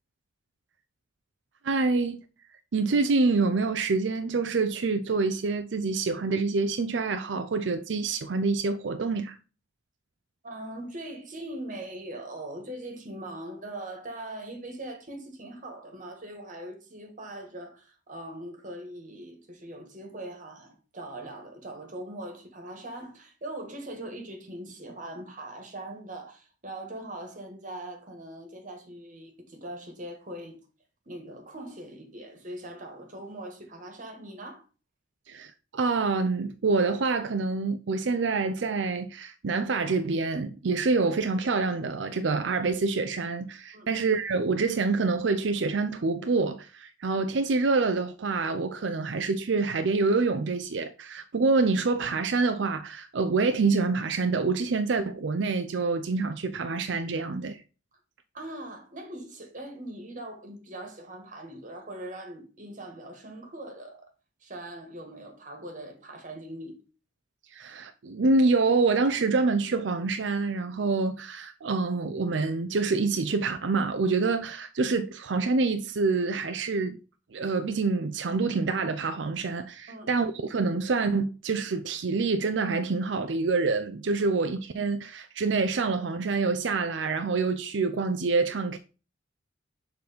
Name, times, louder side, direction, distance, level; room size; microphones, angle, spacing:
voice 1, 1.6-2.2 2.7-9.4 35.3-57.6 67.5-77.0 77.3-88.8, right 4 dB, 70° right, 0.5 m, -26 dB
voice 2, 10.4-30.6 31.0-34.6 43.7-43.9 58.3-64.1 64.4-66.8 79.9-80.1, right 1 dB, 45° right, 1.7 m, -41 dB
6.8 x 4.0 x 5.0 m
head